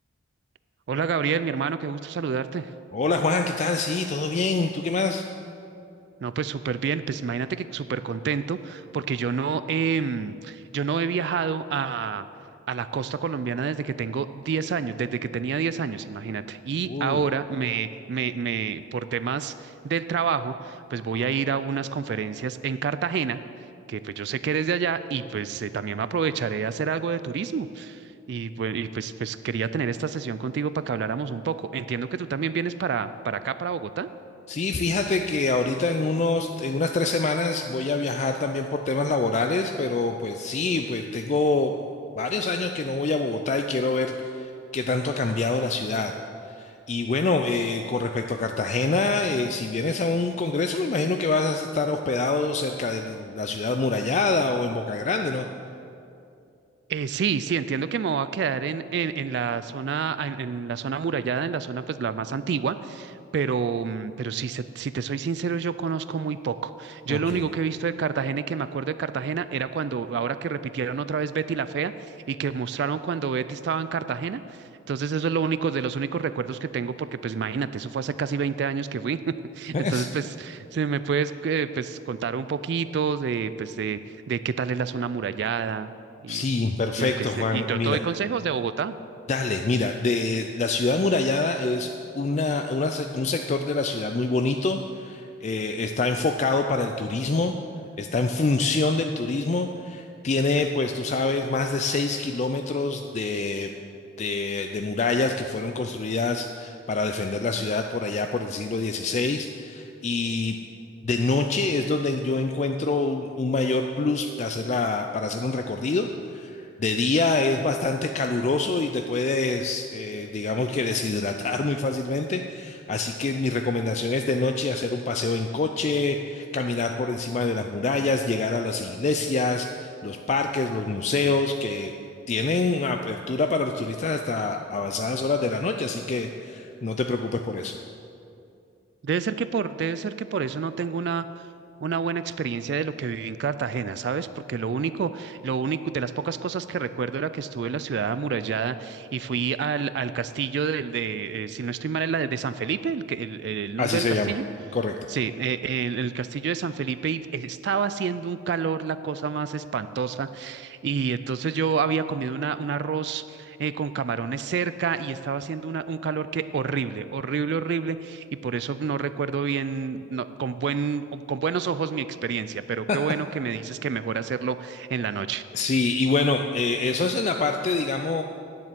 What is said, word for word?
Hola Gabriel, mi hermano, qué gusto saludarte. Hola Juan, ¿qué tal? Sí, todo bien. ¿Tú qué más? No, pues súper bien, pues imagínate que súper contento porque yo no, em, yo no he viajado a, a la costa colombiana desde que tengo diez años, desde que tenía diez años, imagínate. Y ahora Uh, me, me, me, por temas del trabajo, pues voy a ir a unas conferencias en Cartagena, que pues yo sé que eres de allá y pues eh, también me aprovecharé a hacer algo de turismo. Y, pues, y, pues, pues quería tener esta sesión contigo para que habláramos un poco. Entiendo que tú también vienes para, para acá, para Bogotá. sí, fíjate que ahorita en unos, en unas tres semanas voy a viajar también por temas laborales, pero pues sí, pues tengo varios años que no voy a Bogotá y quiero ver qué tanto ha cambiado la ciudad. Y bueno, eh, con respecto a Cartagena, eh, si vienes a un congreso, me imagino que vas a estar hospedado cerca de la ciudad murallada o en Boca Grande, ¿no? Eh, sí, sí, entiendo que me voy a quedar en, en- en la zona, en, en la zona amurallada, en la zona pues la más antigua, pero, mm, pero sí, se- si te soy sincero, yo conozco muy poco. Yo lo Ok. único que he visto de Cartagena y que me acuerdo de Cartagena era cuando, ahora que repitieron otra vez Betty la Fea y que mostraron cuando Betty estaba en Cartagena. Entonces eso es lo único, de los únicos recuerdos que tengo, porque pues imagínate, eso fue hace casi veinte años que fui. Entonces pues, si me puedes eh, pues, contar un poquito de, pues, de, de qué tal es la zona amurallada. Y, Sí, y lo que perfecto, esté. Y Juan. yo te doy Mira, consejos de Bogotá. dale, mira, de la ciudad murallada es una, una se- un sector de la ciudad muy bonito, eh, está enfocado para el turismo, está en función del turismo, tiene, pues tú sabes, más de seis kilómetros de, de, de murallas que fueron construidas para defender la ciudad por allá por el siglo dieciséis y de noche es donde yo encuentro un mayor plus para hacer, la- para hacer un recorrido. De día es bastante caluroso y te puedes, eh, digamos que deshidratar muy fácilmente. Así que mi recomendación es de noche hacer un paseo en coche, caminar por encima de las murallas, llegar a las iglesias, los parques, los museos, que tienen apertura para los turistas hasta avanzadas horas de la noche. Así que no te preocupes por eso. Debe ser que por, debe ser que por eso no tengo una, una buena experiencia de lo que viví en Cartagena, ¿sabes? Porque lo único, lo único, de las pocas cosas que recuerdo era que estuve en la ciudad amurallada y fui al, al castillo de, de, eh, si no estoy mal, en la de, de San Felipe, el, que- el, el nombre Así del se castillo. llama, correcto. Sí, eh, el, el castillo de San Felipe y estaba haciendo un calor, la cosa más espantosa. Y entonces yo había comido una, un arroz eh, con camarones cerca y estaba haciendo una- un calor que horrible, horrible, horrible. Y por eso no recuerdo bien, no, con buen, con buenos ojos mi experiencia. Pero qué bueno que me dices que mejor hacerlo en la noche. Sí, y bueno, eh, eso es en la parte, digamos,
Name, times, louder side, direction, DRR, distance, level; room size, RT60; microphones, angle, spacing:
voice 1, 0.9-2.7 6.2-12.2 12.7-23.4 23.9-34.1 56.9-85.9 86.2-86.4 87.0-87.3 87.5-89.0 139.0-141.3 141.8-154.4 155.1-175.4, right 6 dB, 60° right, 14 dB, 0.3 m, -28 dB
voice 2, 2.9-5.2 16.8-17.2 34.5-41.7 42.2-46.1 46.5-55.4 67.1-67.4 79.7-80.1 86.3-88.0 89.3-97.6 98.0-103.7 104.2-110.6 111.0-131.9 132.3-137.8 153.8-154.3 154.7-155.0 172.9-173.0 175.5-178.2, left 3 dB, 35° left, 6 dB, 0.4 m, -26 dB
9.9 x 7.6 x 7.5 m, 2.6 s
head